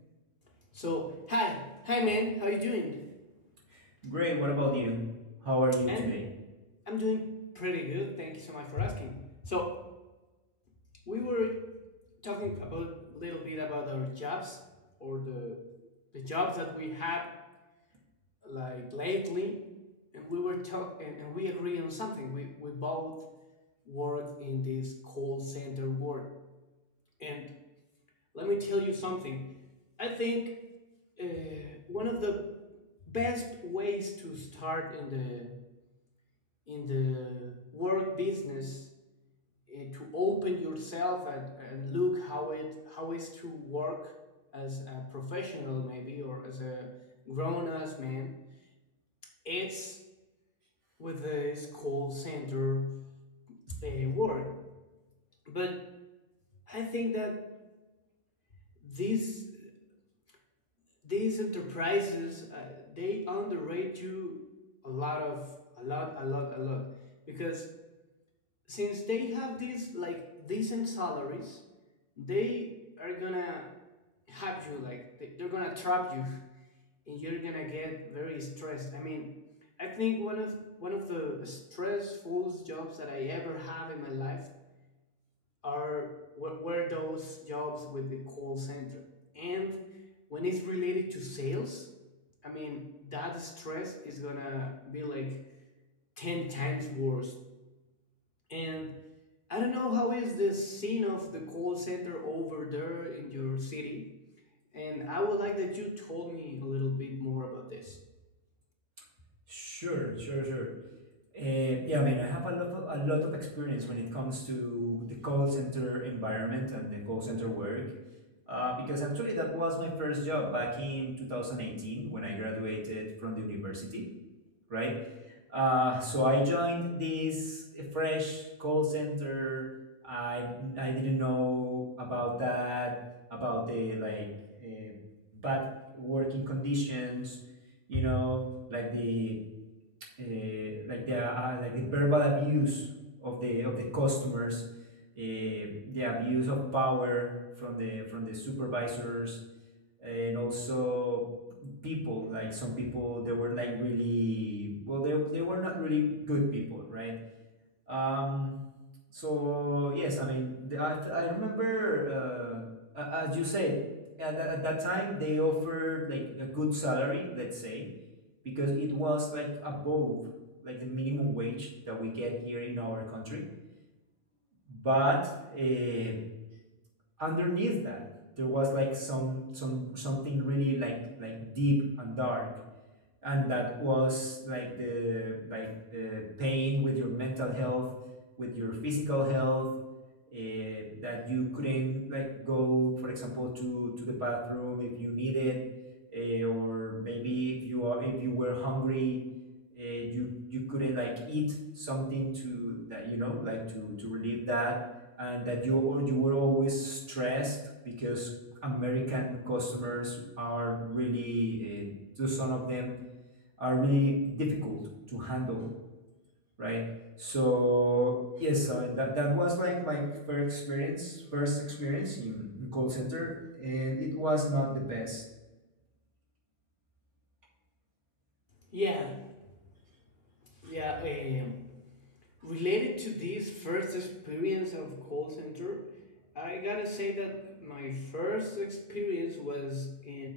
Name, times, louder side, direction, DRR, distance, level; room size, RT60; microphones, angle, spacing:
voice 1, 0.7-3.0 5.9-6.1 6.9-9.8 11.1-11.6 12.2-14.6 15.0-15.6 16.1-17.3 18.4-19.6 20.1-23.2 23.9-26.3 27.2-27.5 28.3-29.5 30.0-30.6 31.2-32.5 33.1-35.6 36.7-38.9 39.7-44.1 44.5-46.9 47.3-48.3 49.4-50.0 51.0-53.1 53.8-54.6 55.5-55.9 56.7-57.4 58.8-59.7 61.0-64.4 64.8-65.5 65.8-67.0 67.3-67.7 68.7-71.6 72.2-73.7 74.3-76.4 77.1-79.3 79.8-84.5 85.6-89.0 89.3-89.8 90.3-91.9 92.4-95.4 96.2-97.3 98.5-98.9 99.5-104.0 104.7-108.0 228.7-229.2 230.6-231.7 232.4-235.9 236.3-240.3, left 2 dB, 45° left, 1 dB, 1.2 m, -34 dB
voice 2, 4.0-5.0 5.4-6.2 53.7-53.8 109.5-110.7 111.3-117.8 118.5-124.0 124.7-124.9 125.5-129.6 130.0-132.9 133.3-134.3 134.6-134.9 135.3-135.6 135.9-137.4 137.9-138.4 138.7-139.4 140.2-142.9 143.2-144.6 145.2-147.3 147.6-149.4 150.0-151.2 151.6-157.1 157.9-158.5 159.1-162.7 162.9-163.8 164.2-167.9 168.4-170.2 170.6-173.4 174.7-176.2 177.2-178.0 178.4-182.5 183.2-187.9 188.4-189.7 190.3-195.6 196.1-199.2 199.7-204.8 205.2-207.6 207.8-208.3 208.6-212.9 213.6-214.8 215.1-215.7 216.6-216.8 217.2-225.2 230.6-230.7, equal, 65° right, -3 dB, 2.4 m, -31 dB
6.9 x 4.5 x 5.5 m, 1.1 s
omnidirectional pair, 1.3 m